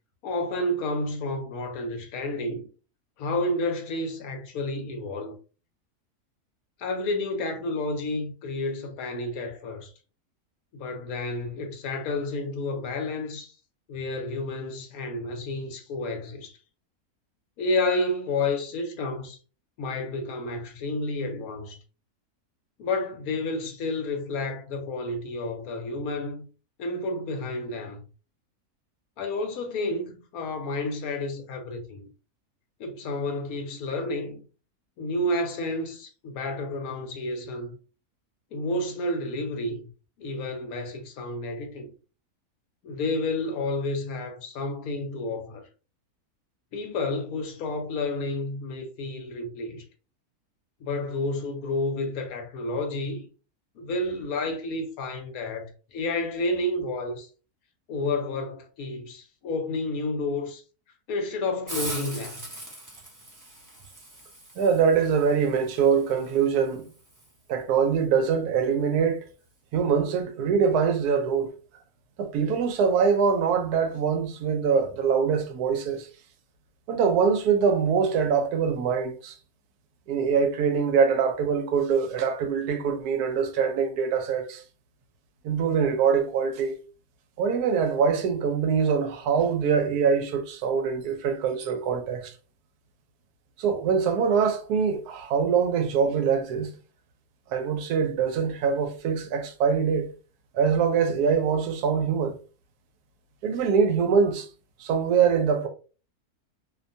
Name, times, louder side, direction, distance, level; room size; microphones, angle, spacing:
voice 1, 0.2-2.6 3.2-5.3 6.8-9.9 10.7-13.5 13.9-16.6 17.6-19.4 19.8-21.8 22.8-26.5 26.8-28.0 29.2-32.1 32.8-34.4 35.0-37.8 38.5-39.8 40.2-41.9 42.8-45.6 46.7-49.8 50.8-53.3 53.8-57.3 57.9-60.6 61.1-62.4, left 2 dB, 70° left, 1.1 m, -30 dB
Hiss, 61.7-67.3, right 1 dB, 15° right, 0.7 m, -41 dB
voice 2, 64.6-66.8 67.5-69.2 69.7-71.5 72.2-76.1 76.9-79.3 80.1-84.6 85.4-86.8 87.4-92.3 93.6-96.7 97.5-100.1 100.5-102.4 103.4-104.5 104.8-105.7, right 6 dB, 85° right, 1.1 m, -23 dB
2.8 x 2.2 x 2.5 m
omnidirectional pair, 1.6 m